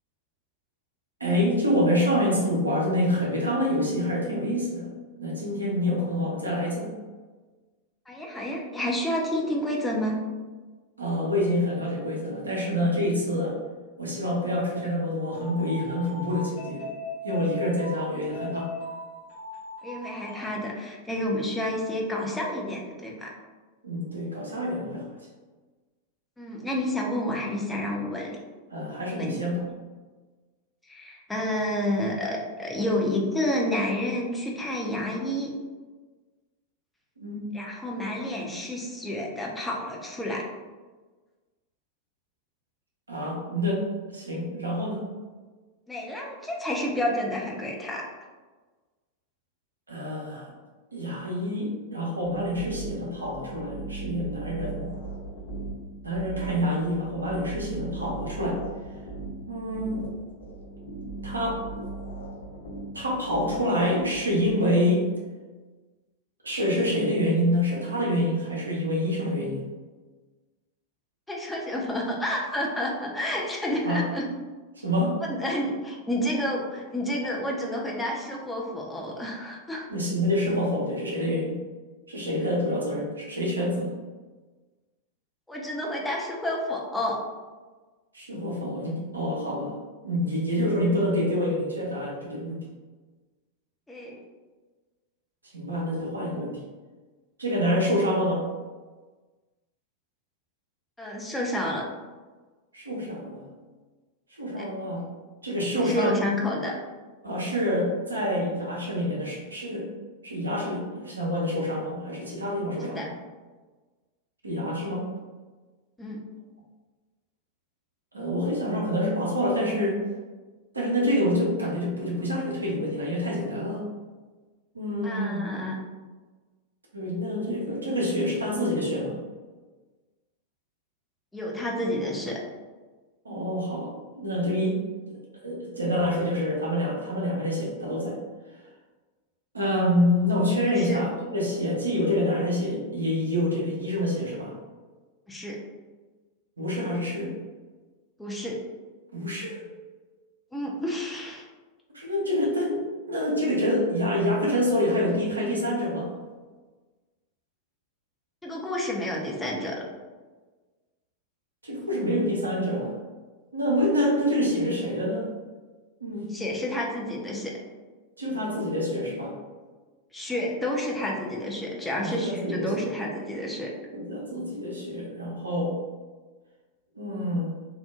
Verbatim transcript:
哎，就我们上一次玩的那个海龟汤的游戏还是挺有意思的。那今天你有空的话，我们再来一次。好呀，好呀，你还需要听一听规则吗？啊、我已经很了解规则了，但是呢，这一次我希望不要出现那么多很诡异、很恐怖的情节，因为我一个人在家，我有点害怕。我也会害怕的，但是我们需要一些搞笑一点的，对吧？嗯，对，搞笑一点的会好一些。嗯，那你想问我，还是想让我问呃，还是你问你？先吧。呃，有一个男人去看牙医，嗯，然后满脸是血的跑了出来。啊，那行，然后呢？没啦，这才是标准的海龟汤。呃，牙医，然后满脸是血的跑了出来，是一个男人。男人看牙医，然后满脸是血的跑了出来。嗯，他他跑出来是因为是是谁的原因呢？是他的原因，还是因为医生的原因在说什么？这个啊？什么？不能，你你这个你这个，我只能回答是或否。那行，那就是或否，对，是谁的原因？是谁的主要责任？是谁选择的？我只能回答是或否。是或否？你哦，好吧，嗯也也就是说，你不能给给我一个明确的答案，这就是问题。对，行吧，那就换一个问题。这个男人受伤了吗？嗯，受伤了，受伤了，受伤对，的话，这个受是有伤伤口的。啊，是在牙齿里面的，是是是牙齿相关的受伤吗？还是其他地方受是的，伤呢？是牙是吗？嗯，呃，我很想说可能是答错了，但是但是那这个我就感觉就不就不像是个推理问题了，因为太简单了。嗯，啊，对，那这个这个血是他自己的血吗？有他自己的事。哦，好，那这个一呃，简单来说就是他们俩他们两个的血他都在。嗯，那我确认一是下，这个血既有这个男人的血，也有这个医生的血是吧？是不是还是是？不是？不是。嗯，不是那这个那那这个诊牙牙科诊所里还有第还有第三者吗？这个故事没有第三者了。这个故事没有第三者了，那为那那这个血是谁的呢？嗯，血是他自己的血，就他自己的血是吧？血都是他自己的血，只要啊，是血就他自己就都是的血，他自己的血。就他自己的血，然后嗯。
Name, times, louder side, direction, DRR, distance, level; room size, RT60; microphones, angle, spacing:
voice 1, 1.2-4.9 5.2-6.9 11.0-13.6 14.0-16.8 17.2-18.7 23.8-25.0 28.7-29.6 37.2-37.5 43.1-43.8 44.1-45.0 49.9-50.5 50.9-54.9 56.0-58.6 59.5-60.0 61.2-61.6 62.9-65.1 66.4-69.6 73.8-74.0 74.8-75.2 79.9-81.6 82.1-83.9 88.1-89.8 90.0-92.6 95.5-96.6 97.4-98.4 102.7-103.4 104.3-105.0 105.4-106.3 107.2-109.9 110.2-113.1 114.4-115.1 118.1-120.0 120.7-123.8 124.7-125.4 126.9-129.2 133.2-134.8 135.4-138.2 139.5-144.5 146.6-147.3 149.1-149.6 151.9-152.8 153.1-156.1 161.6-162.9 163.5-165.3 166.0-166.3 168.2-169.3 172.0-172.9 173.9-175.8 177.0-177.6, equal, 80° right, -3 dB, 0.8 m, -27 dB
voice 2, 8.1-10.2 19.8-23.4 26.4-28.4 29.2-29.4 30.9-35.5 37.5-40.4 45.9-48.0 71.3-74.2 75.2-79.9 85.5-87.2 93.9-94.2 101.0-101.8 104.6-104.7 105.8-106.8 112.8-113.1 116.0-116.2 125.0-125.8 131.3-132.4 140.7-141.0 145.3-145.6 148.2-148.6 150.5-151.5 158.4-159.9 166.3-167.5 170.1-173.7, left 1 dB, 5° left, -2 dB, 0.5 m, -30 dB
Annoying Piano Loop, 15.2-20.6, left 2 dB, 45° left, 1.0 m, -38 dB
sound 1, 52.2-64.5, right 2 dB, 65° left, 0.5 m, -38 dB
3.6 x 2.4 x 2.3 m, 1.3 s
figure-of-eight pair, 90°, 0 cm